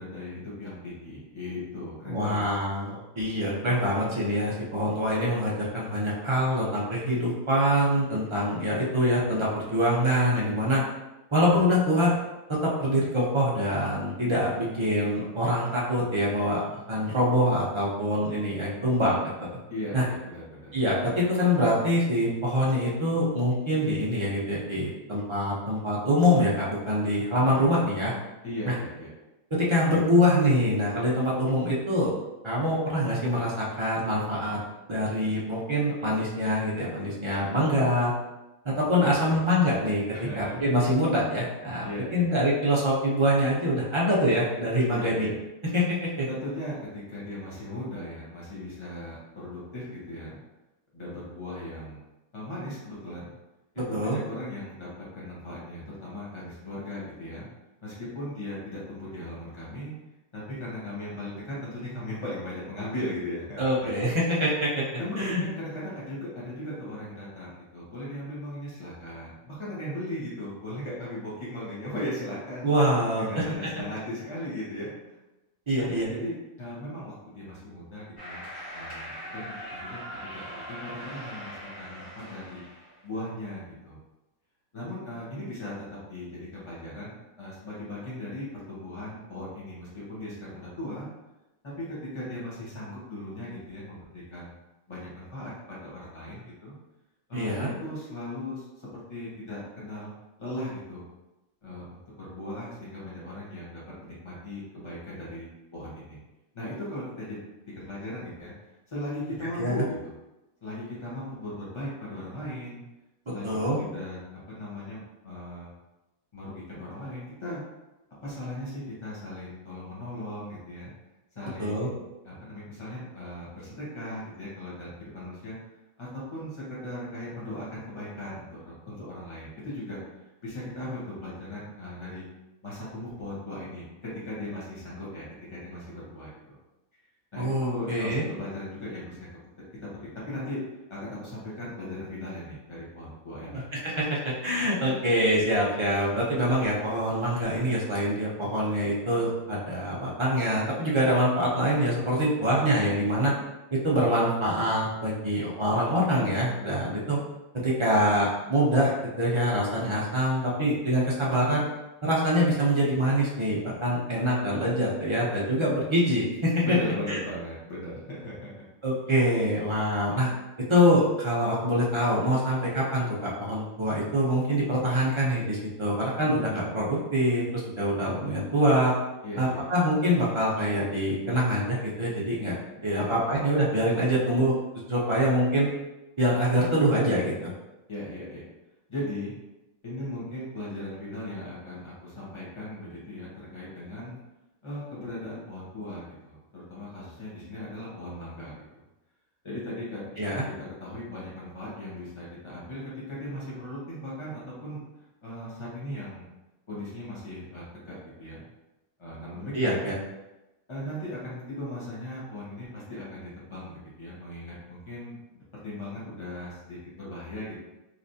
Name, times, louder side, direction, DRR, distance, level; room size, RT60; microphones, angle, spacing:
voice 1, 0.0-2.4 19.7-20.7 28.4-29.1 39.0-39.6 40.1-40.6 41.8-42.3 44.9-45.3 46.3-50.4 50.9-52.0 52.3-53.3 53.9-57.5 57.8-59.9 60.3-63.9 65.0-75.1 75.7-78.4 78.7-80.0 80.5-82.6 83.0-84.0 84.7-85.7 86.0-91.1 91.8-94.5 94.9-96.7 97.3-100.1 100.4-101.0 101.6-106.2 106.5-107.4 107.7-110.1 110.6-112.8 113.3-115.7 116.3-117.6 118.2-120.9 121.3-122.0 122.2-125.6 126.0-130.0 130.4-132.2 132.6-136.6 137.3-139.2 140.3-140.6 140.9-143.6 166.6-168.5 179.2-179.6 182.9-183.4 187.9-188.4 188.9-189.3 189.8-194.2 194.6-198.8 199.4-200.4 200.8-204.8 205.2-206.3 206.7-208.4 209.0-209.9 210.7-217.6, left 1 dB, 20° left, -8 dB, 1.2 m, -38 dB
voice 2, 2.1-10.8 11.3-12.1 12.5-19.5 19.9-20.0 20.7-28.1 28.7-28.8 29.5-32.1 32.4-34.6 34.9-38.1 38.6-40.0 40.3-45.3 45.7-46.3 53.8-54.2 63.6-64.8 65.2-65.4 72.6-73.4 75.7-76.1 97.3-97.7 109.6-109.8 113.4-113.8 121.6-121.9 137.4-138.2 143.4-153.3 153.7-157.2 157.5-161.6 162.0-166.8 167.1-167.2 168.8-170.3 170.7-178.9 179.4-182.5 182.8-185.7 186.2-187.5 200.2-200.4 209.5-210.0, equal, 45° right, -6 dB, 0.4 m, -25 dB
sound 1, 78.2-83.0, equal, 65° left, 2.1 m, -41 dB
3.2 x 2.9 x 2.7 m, 0.99 s
omnidirectional pair, 1.5 m